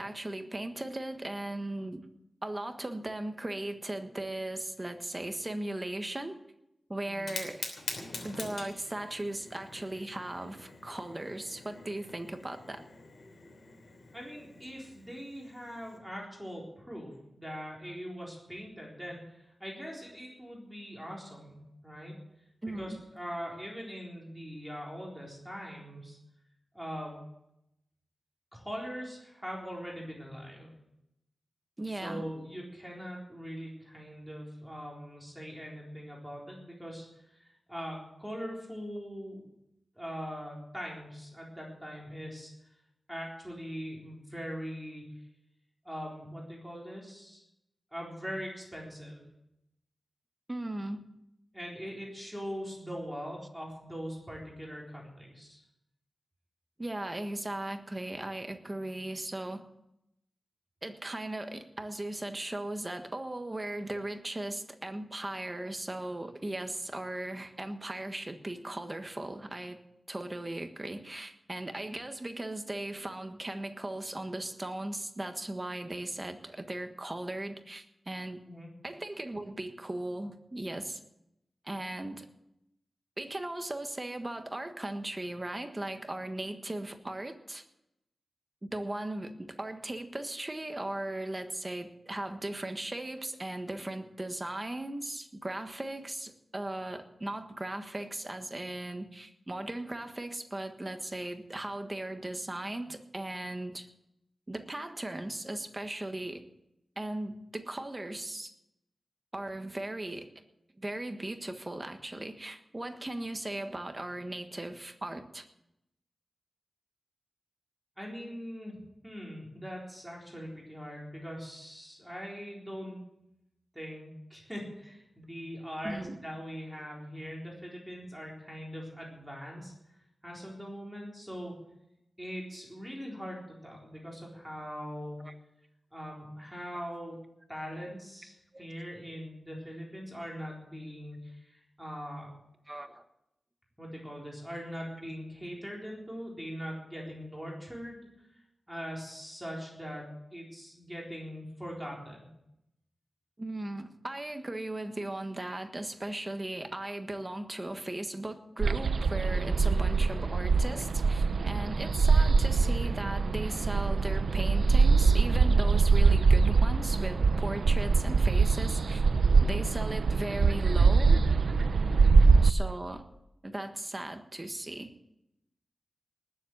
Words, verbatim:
actually painted it, and a lot of them created this, let's say, simulation where the statues actually have colors. What do you think about that? I mean, if they have actual proof that it was painted, then I guess it, it would be awesome, right? Because Mm. uh, even in the uh, oldest times, um, colors have already been alive. Yeah. So you cannot really kind of um, say anything about it because uh, colorful uh, times at that time is actually very um what they call this uh very expensive, Mm. and it, it shows the wealth of those particular countries. Yeah, exactly. I agree. So it kind of, as you said, shows that, oh, we're the richest empire. So, yes, our empire should be colorful. I totally agree. And I guess because they found chemicals on the stones, that's why they said they're colored. And Hmm. I think it would be cool. Yes. And we can also say about our country, right? Like our native art, the one, our tapestry, or let's say have different shapes and different designs, graphics, uh not graphics as in modern graphics, but let's say how they are designed and the patterns especially, and the colors are very, very beautiful actually. What can you say about our native art? I mean, hmm, that's actually pretty hard because I don't think the arts Mm. that we have here in the Philippines are kind of advanced as of the moment. So it's really hard to tell because of how um how talents here in the Philippines are not being uh what they call this are not being catered into. They're not getting nurtured as such that it's getting forgotten. Mm, I agree with you on that. Especially, I belong to a Facebook group where it's a bunch of artists, and it's sad to see that they sell their paintings, even those really good ones with portraits and faces. They sell it very low, so that's sad to see.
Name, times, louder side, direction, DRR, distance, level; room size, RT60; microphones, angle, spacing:
voice 1, 0.0-2.0 2.4-6.4 6.9-7.7 8.2-12.9 22.6-23.0 31.8-32.2 50.5-51.0 56.8-59.6 60.8-69.8 70.1-78.4 78.8-81.0 81.6-82.3 83.2-87.6 88.6-103.9 104.5-106.4 107.0-108.5 109.3-110.2 110.8-115.4 125.8-126.2 135.2-135.3 137.7-137.8 138.5-138.6 142.7-143.0 153.4-169.0 169.4-171.2 172.4-173.0 173.4-174.9, right 1 dB, 20° right, 7 dB, 1.4 m, -37 dB
Fire, 7.1-16.0, left 3 dB, 85° left, 3.1 m, -45 dB
voice 2, 14.1-22.1 22.8-26.2 26.7-27.2 28.5-30.7 31.9-39.5 40.0-42.5 43.1-45.2 45.8-47.4 47.9-49.2 51.5-55.6 78.5-78.7 118.0-118.8 119.0-123.0 123.7-129.7 130.2-131.5 132.2-135.3 135.9-137.2 137.5-142.3 143.8-148.0 148.7-152.2 159.4-159.7 171.8-172.2, equal, 5° right, -3 dB, 3.9 m, -41 dB
sound 1, 158.6-172.5, right 4 dB, 75° right, 0.6 m, -23 dB
19.5 x 7.5 x 7.8 m, 0.84 s
wide cardioid pair, 120°, 0 cm